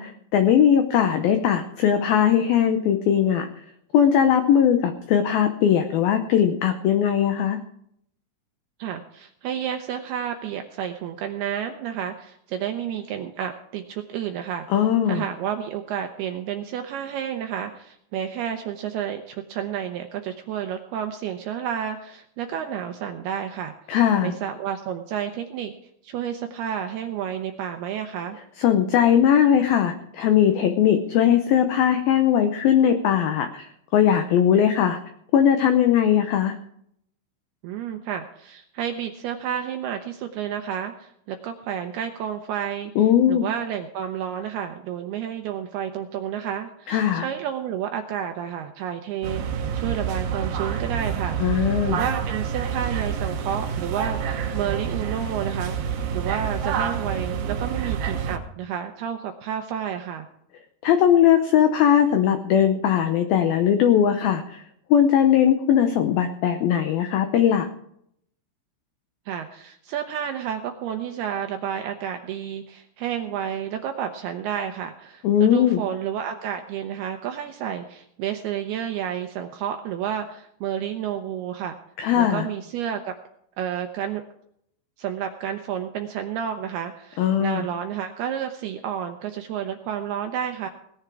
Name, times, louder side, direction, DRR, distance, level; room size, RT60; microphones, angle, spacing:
voice 1, 0.0-3.5 3.9-7.6 14.7-15.2 23.9-24.3 28.6-35.0 35.3-36.6 43.0-43.5 46.9-47.3 51.4-52.0 60.8-64.6 64.9-67.7 75.2-75.8 82.0-82.5 87.2-87.7, left 9 dB, 90° left, 7 dB, 2.1 m, -19 dB
voice 2, 8.8-14.7 15.1-23.7 24.2-25.7 26.0-28.4 37.6-42.9 43.3-60.3 69.3-81.8 82.2-83.1 83.6-84.2 85.0-90.7, right 9 dB, 80° right, 5 dB, 2.3 m, -30 dB
sound 1, 49.2-58.4, right 7 dB, 65° right, 2.5 m, -28 dB
18.5 x 10.0 x 4.8 m, 0.71 s
omnidirectional pair, 5.4 m